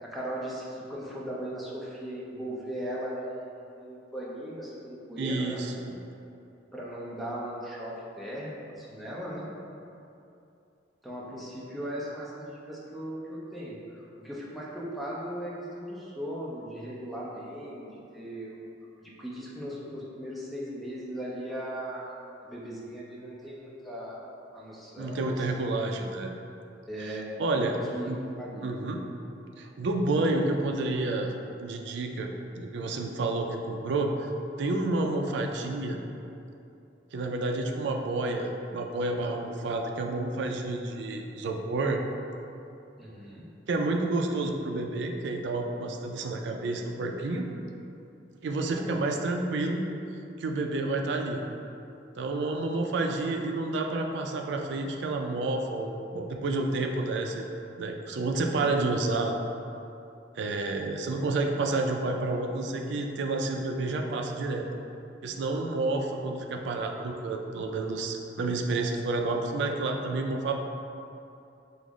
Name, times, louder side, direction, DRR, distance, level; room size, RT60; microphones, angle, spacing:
voice 1, 0.0-3.4 3.8-5.7 6.7-9.5 11.0-18.6 19.0-22.2 22.4-24.2 24.5-25.6 26.9-28.7 43.0-43.4 48.7-49.0, equal, ahead, -7 dB, 0.6 m, -38 dB
voice 2, 5.2-6.0 25.0-26.3 27.0-27.8 28.1-28.2 28.6-29.0 29.6-31.3 31.6-34.3 34.6-36.0 37.1-42.0 43.7-47.5 48.4-49.8 50.4-51.4 52.2-57.4 57.8-59.3 60.4-64.7 65.2-70.5, right 2 dB, 65° right, 3 dB, 0.4 m, -30 dB
5.2 x 2.0 x 3.5 m, 2.7 s
head